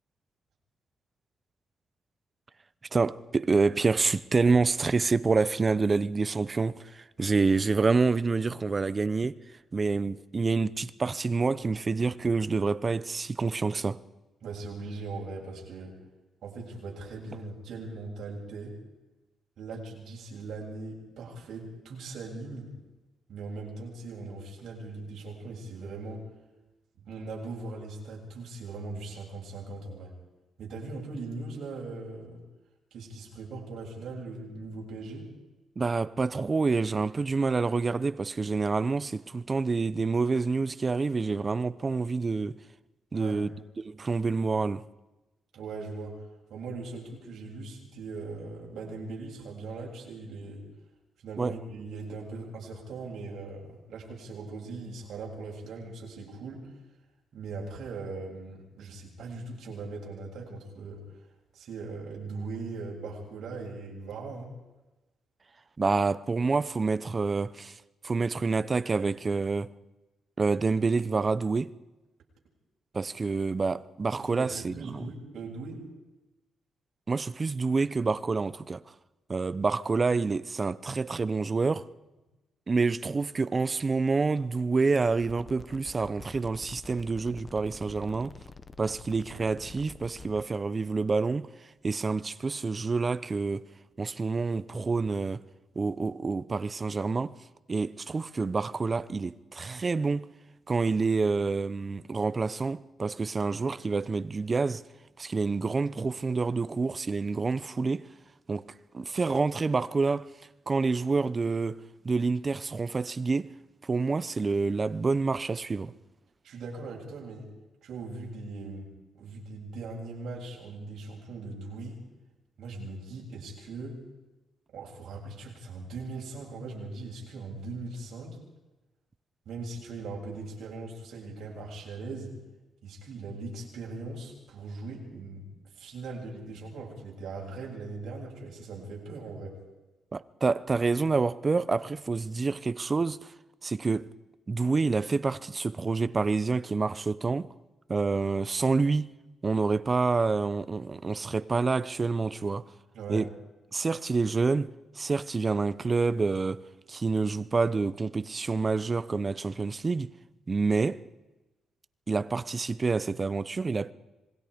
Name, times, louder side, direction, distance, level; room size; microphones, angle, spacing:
voice 1, 2.9-9.3 9.7-14.0 35.8-42.6 43.1-43.5 43.9-44.8 51.4-51.5 65.8-67.8 68.0-69.7 70.4-71.7 72.9-75.0 77.1-78.8 79.3-81.9 82.7-88.4 88.8-91.5 91.8-93.7 94.0-95.4 95.8-97.3 97.7-100.3 100.7-104.8 105.2-108.1 108.5-110.3 110.7-113.5 113.8-115.9 140.1-143.3 143.6-144.1 144.5-147.5 147.9-149.1 149.4-152.7 153.1-153.3 153.7-156.6 156.9-160.1 160.5-161.0 162.1-163.9, right 4 dB, 25° right, 0.7 m, -27 dB
voice 2, 14.4-16.0 16.4-18.8 19.6-22.7 23.3-26.3 27.0-30.1 30.6-32.4 32.9-35.3 43.1-43.5 45.5-50.7 51.2-56.7 57.3-61.0 61.5-64.5 74.1-75.8 116.4-117.5 117.8-122.0 122.6-124.0 124.7-128.4 129.4-132.3 132.8-139.6 152.9-153.3, right 3 dB, 70° right, 7.8 m, -40 dB
sound 1, 85.2-90.4, left 3 dB, 25° left, 1.0 m, -47 dB
26.5 x 21.5 x 5.2 m
cardioid pair, 140°, 0 cm